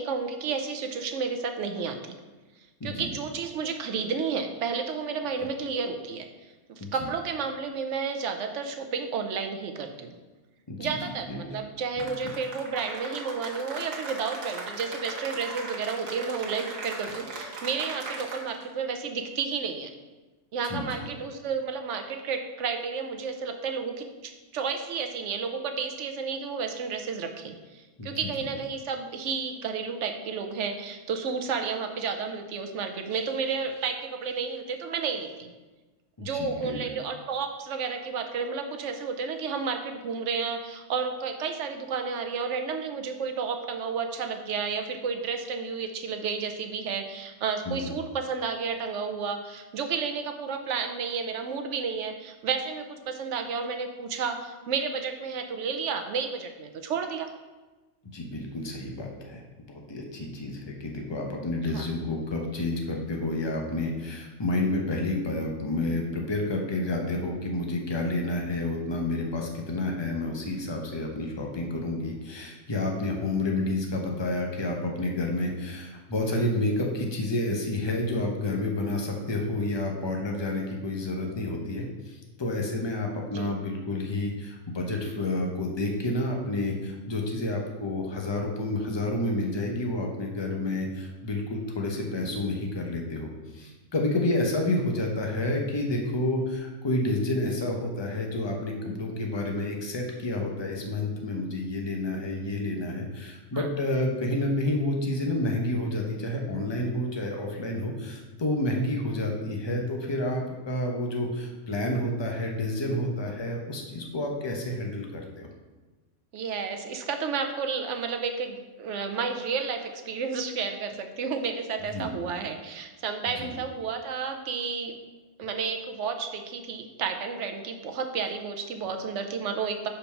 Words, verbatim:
कहूँगी कि ऐसी सिचुएशन मेरे साथ नहीं आती। क्योंकि जी, जो चीज़ मुझे खरीदनी है, पहले तो वो मेरे माइंड में क्लियर होती है। जी, कपड़ों के मामले में मैं ज़्यादातर शॉपिंग ऑनलाइन ही करती हूँ। जी, जी, ज़्यादातर जी, मतलब चाहे मुझे फिर वो ब्रांड में ही मँगवानी हो या फिर विदाउट ब्रांड, जैसे वेस्टर्न ड्रेसेस वगैरह होती है, मैं ऑनलाइन प्रेफ़र करती हूँ। मेरे यहाँ पे लोकल मार्केट में वैसी दिखती ही नहीं है। यहाँ का जी, मार्केट उस मतलब मार्केट क्राइ क्राइटेरिया मुझे ऐसा लगता है लोगों की च चॉइस ही ऐसी नहीं है, लोगों का टेस्ट ही ऐसा नहीं है कि वो वेस्टर्न ड्रेसेस रखें। क्योंकि जी, कहीं न जी, कहीं सब ही घरेलू टाइप के लोग हैं, तो सूट साड़ियाँ वहाँ पे ज़्यादा मिलती है उस मार्केट में, तो मेरे टाइप के कपड़े नहीं मिलते, तो मैं नहीं लेती। जो जी, ऑनलाइन और टॉप्स वगैरह की बात करें, मतलब कुछ ऐसे होते हैं ना कि हम मार्केट घूम रहे हैं और क- कई सारी दुकानें आ रही हैं और रैंडमली मुझे कोई टॉप टंगा हुआ अच्छा लग गया या फिर कोई ड्रेस टंगी हुई अच्छी लग गई जैसी भी है, अ, कोई जी, सूट पसंद आ गया टंगा हुआ, जो कि लेने का पूरा प्लान नहीं है, मेरा मूड भी नहीं है, वैसे में कुछ पसंद आ गया और मैंने पूछा, मेरे बजट में है तो ले लिया, नहीं बजट में तो छोड़ दिया। जी, बिल्कुल सही बात है। बहुत ही अच्छी चीज़ है कि देखो आप अपने हाँ। डिसीज़न को कब चेंज करते हो या अपने माइंड में पहले ही प में प्रिपेयर करके जाते हो कि मुझे क्या लेना है, उतना मेरे पास कितना है, मैं उसी हिसाब से अपनी शॉपिंग करूँगी। या आपने होम रेमेडीज़ का बताया कि आप अपने घर में बहुत सारी मेकअप की चीज़ें ऐसी है जो आप घर में बना सकते हो या पार्लर जाने की कोई ज़रूरत नहीं होती है। तो ऐसे में आप अपना जी। बिल्कुल ही बजट फ को देख के ना अपने जो चीज़ें आपको हज़ार रुपयों में हज़ारों में मिल जाएँगी वो अपने घर में बिल्कुल थोड़े से पैसों में ही कर लेते हो। कभी-कभी ऐसा भी हो जाता है कि देखो कोई डिसीज़न ऐसा होता है जो आपने कपड़ों के बारे में एक सेट किया होता है, इस मंथ में मुझे ये लेना है, ये लेना है। हाँ। बट कहीं न कहीं वो चीज़ें ना महँगी हो जाती है, चाहे ऑनलाइन हो, चाहे ऑफ़लाइन हो, तो वो महँगी हो जाती है। तो फिर आपका वो जो प्लान होता है, डिसीज़न होता है, उस चीज़ को आप कैसे हैंडल करते हो? यस, इसका तो मैं आपको ल मतलब एक अ, my real life experience share कर सकती हूँ, मेरे साथ ऐसा जी, हुआ है। सम टाइम जी, ऐसा हुआ था कि मैंने एक वॉच देखी थी, टाइटन ब्रांड की, बहुत प्यारी वॉच थी, बहुत सुंदर थी, मानो एक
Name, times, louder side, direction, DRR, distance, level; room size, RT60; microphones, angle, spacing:
voice 1, 0.0-2.0 2.8-6.3 6.7-10.1 10.8-19.9 20.5-35.5 36.2-57.3 61.7-61.9 83.3-83.6 103.5-103.7 116.3-124.9 125.4-129.9, right 5 dB, 70° right, 6 dB, 1.0 m, -31 dB
voice 2, 2.8-3.1 6.8-7.1 10.7-10.9 11.3-11.4 12.0-12.3 20.6-20.8 28.0-28.1 36.2-36.8 47.7-47.9 58.1-59.4 59.7-115.5 121.9-122.1 123.4-123.5, left 1 dB, 25° left, 1 dB, 0.8 m, -30 dB
Cheering / Applause, 12.0-18.7, right 3 dB, 90° right, 1.4 m, -38 dB
5.3 x 4.5 x 5.7 m, 1.2 s
omnidirectional pair, 1.3 m